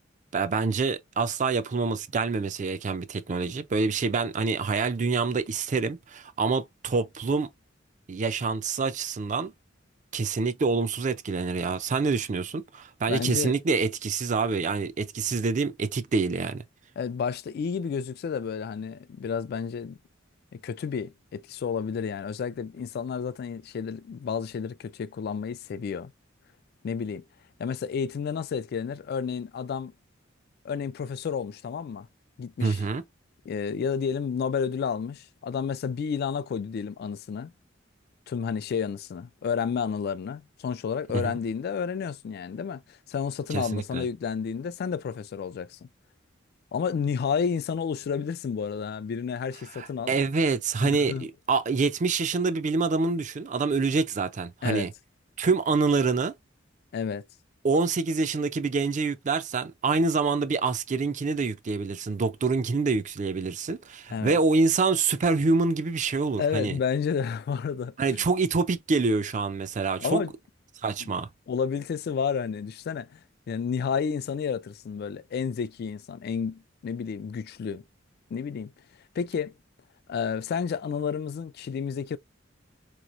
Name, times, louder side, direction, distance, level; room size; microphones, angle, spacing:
voice 1, 0.3-7.5 8.1-9.5 10.1-16.6 32.6-33.0 41.1-41.3 43.5-44.0 49.7-54.9 55.4-56.3 57.6-66.8 68.0-70.2 70.8-71.3, right 4 dB, 40° right, 0.4 m, -26 dB
voice 2, 13.1-13.5 17.0-20.0 20.5-26.1 26.8-27.2 27.6-29.9 30.6-32.1 32.4-32.8 33.5-37.5 38.3-45.9 46.7-50.1 50.8-51.3 54.6-54.9 56.9-57.2 64.1-64.4 66.4-68.2 70.0-70.3 71.0-71.1 71.5-73.2 73.5-77.8 78.3-78.7 79.2-79.5 80.1-82.2, left 6 dB, 55° left, 0.3 m, -31 dB
3.8 x 3.0 x 2.5 m
head